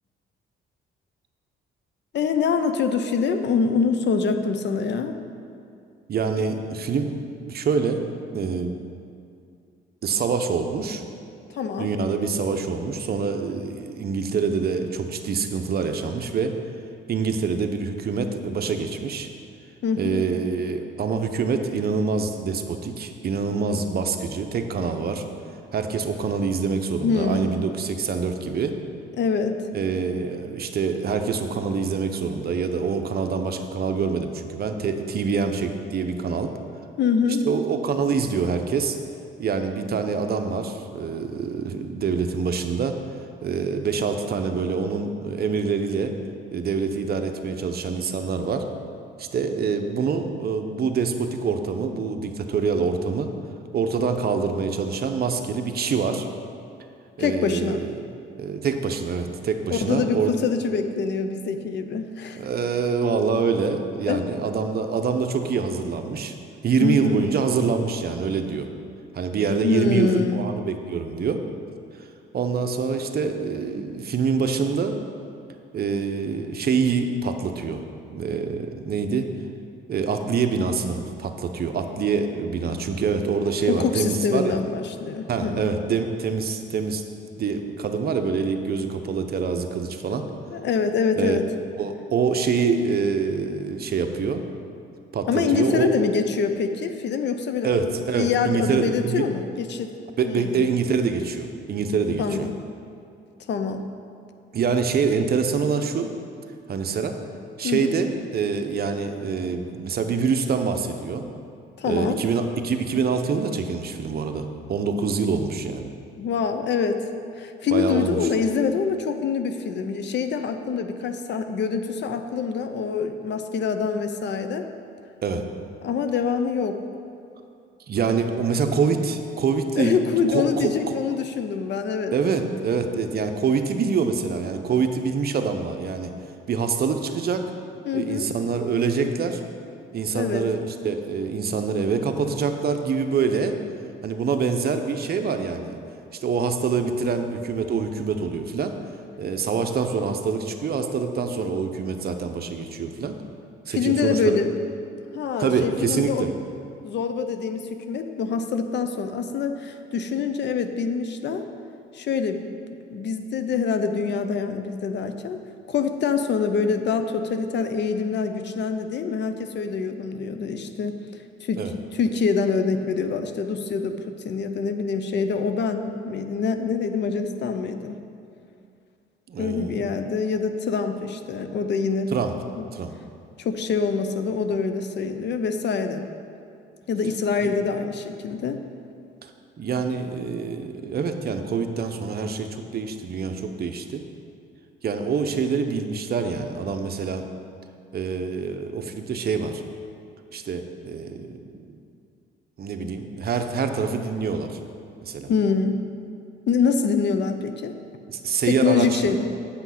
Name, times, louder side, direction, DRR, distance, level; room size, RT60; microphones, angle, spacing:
voice 1, 2.1-5.2 11.5-11.9 19.8-20.2 27.0-27.6 29.2-29.6 37.0-37.5 57.2-57.9 59.7-62.4 64.1-64.2 66.8-67.2 69.6-70.4 83.7-85.7 90.5-91.4 95.3-97.8 98.2-99.9 100.2-100.6 102.2-102.6 103.5-103.9 107.6-108.0 111.8-112.2 116.2-117.0 117.4-124.7 125.8-126.8 129.8-132.1 137.8-138.3 140.1-140.5 153.7-154.5 155.1-156.3 156.8-161.5 161.9-162.4 162.9-165.4 165.7-170.9 171.4-178.0 179.4-182.1 182.6-182.7 183.4-186.1 186.9-188.6 205.3-205.8 206.5-207.8 208.5-209.3, left 5 dB, 60° left, 8 dB, 0.7 m, -25 dB
voice 2, 6.1-7.2 7.5-8.7 10.0-11.0 11.8-16.5 17.1-19.3 20.0-25.2 25.7-28.7 29.7-36.5 37.4-39.0 39.4-43.0 43.4-46.1 46.5-48.7 49.2-53.3 53.7-56.2 57.2-58.1 58.3-60.4 62.4-66.3 66.6-68.7 69.1-71.4 72.3-75.0 75.7-77.8 78.1-79.3 79.9-84.6 85.3-87.0 87.3-90.2 91.2-91.4 91.8-94.4 95.1-95.9 97.6-99.3 100.2-102.5 104.5-106.1 106.7-107.2 107.6-111.2 111.8-115.9 117.7-118.2 125.2-125.4 127.9-130.0 130.3-130.9 132.1-136.1 136.5-137.4 137.9-139.4 139.9-143.6 144.0-145.8 146.2-148.7 149.2-153.2 153.7-154.4 155.4-156.3 171.6-171.7 179.3-179.9 182.1-182.3 182.7-182.9 187.4-187.5 189.6-194.0 194.8-197.2 197.9-199.6 200.3-201.7 202.6-204.6 205.0-205.3 208.1-209.0, right 5 dB, 50° right, 6 dB, 0.7 m, -25 dB
8.4 x 5.9 x 5.8 m, 2.4 s
cardioid pair, 90°, 20 cm